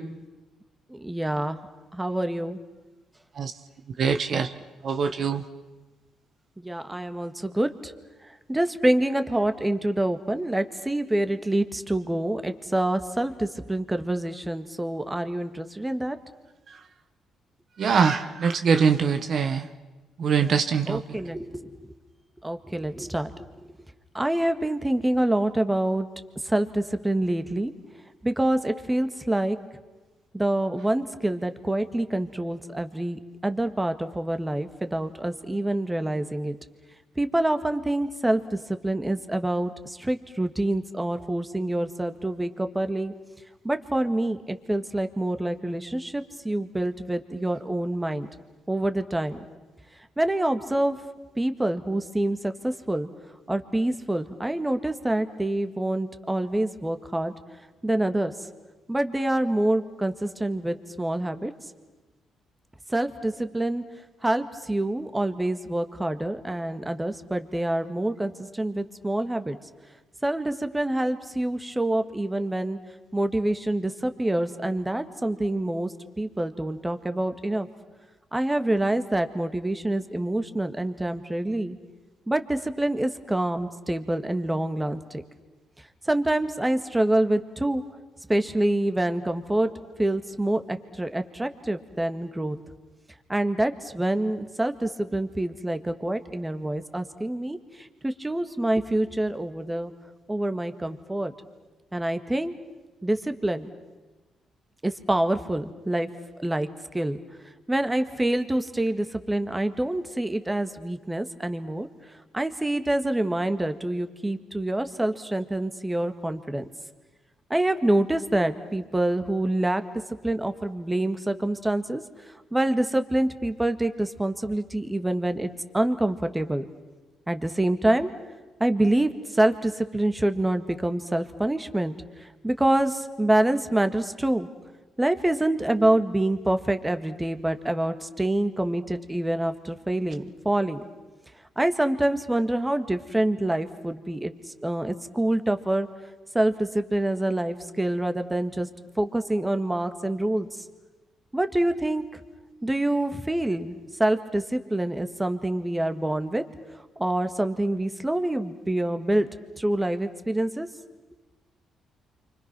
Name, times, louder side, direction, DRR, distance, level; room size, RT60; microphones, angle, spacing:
voice 1, 0.9-1.6 1.9-2.6 6.6-7.9 8.5-16.2 20.4-20.5 20.9-21.9 22.4-23.3 24.1-26.1 26.4-27.7 28.2-29.6 30.3-36.6 37.2-43.1 43.6-48.3 48.7-49.4 50.2-51.0 51.4-53.1 53.5-57.3 57.8-58.3 58.9-61.5 62.9-63.8 64.2-69.6 70.2-72.8 73.1-77.7 78.3-81.8 82.3-85.2 86.1-87.8 88.3-89.7 90.0-92.6 93.3-99.9 100.3-101.3 101.9-102.5 103.0-103.7 104.8-106.1 106.4-106.7 106.9-107.2 107.7-111.9 112.3-116.7 117.5-119.8 120.2-122.0 122.5-126.6 127.3-128.1 128.6-132.0 132.2-134.5 135.0-140.8 141.6-144.3 144.6-145.9 146.3-148.7 149.0-150.5 151.3-152.2 152.6-156.4 157.0-159.3 159.6-160.7, right 1 dB, 10° right, 8 dB, 1.7 m, -26 dB
voice 2, 4.0-4.5 4.8-5.4 16.7-16.8 17.8-19.7 20.2-21.2, right 6 dB, 55° right, 8 dB, 1.2 m, -23 dB
29.5 x 24.5 x 6.1 m, 1.2 s
cardioid pair, 90°, 0 cm